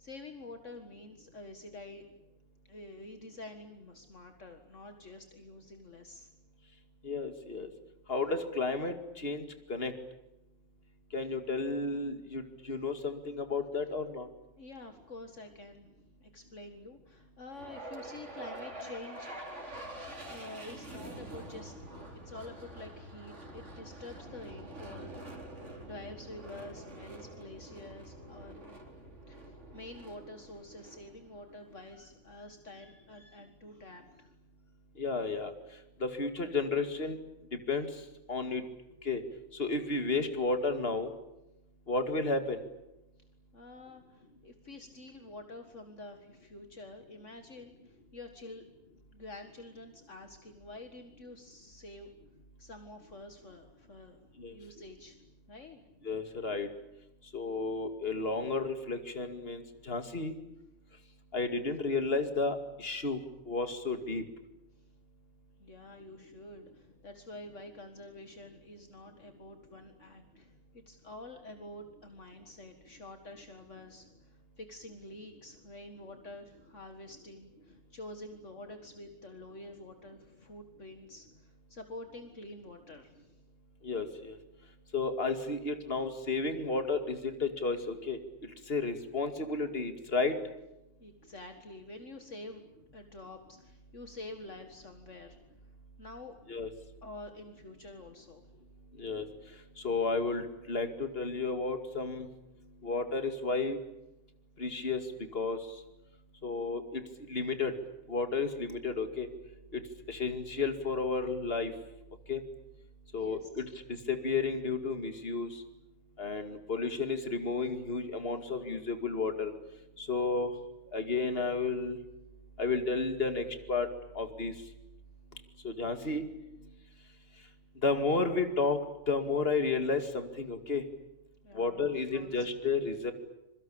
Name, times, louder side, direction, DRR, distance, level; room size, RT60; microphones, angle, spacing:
voice 1, 0.0-2.0 2.7-6.3 14.6-15.9 16.2-19.4 20.3-21.7 22.2-25.2 25.5-28.8 29.3-34.3 43.5-48.7 49.1-52.1 52.6-54.2 54.5-55.2 55.5-55.8 65.6-83.3 91.0-92.7 92.9-95.4 96.0-96.4 97.0-98.4 113.1-113.6 131.4-131.8 132.1-132.5, left 2 dB, 60° left, 6 dB, 2.1 m, -48 dB
voice 2, 7.0-7.7 8.1-9.9 11.1-14.3 35.0-35.5 36.0-37.2 37.7-37.9 38.3-38.6 39.1-39.2 39.6-41.1 41.9-42.6 54.4-54.5 56.0-56.7 57.3-60.3 61.3-63.2 63.5-64.2 83.8-84.4 84.9-88.2 88.7-90.4 96.5-96.7 99.0-99.2 99.8-102.3 102.8-103.8 104.6-105.0 105.3-105.6 106.4-107.0 107.3-107.7 108.1-109.3 109.7-109.8 110.1-111.7 112.3-112.4 113.1-113.7 114.1-115.5 116.2-119.5 120.0-120.5 120.9-122.0 122.6-123.9 124.2-124.5 125.6-126.3 127.8-130.8 131.5-133.1, left 3 dB, 45° left, 7 dB, 2.6 m, -32 dB
sound 1, 17.5-31.7, right 1 dB, 55° right, 4.4 m, -46 dB
26.5 x 23.5 x 8.7 m, 0.93 s
omnidirectional pair, 1.4 m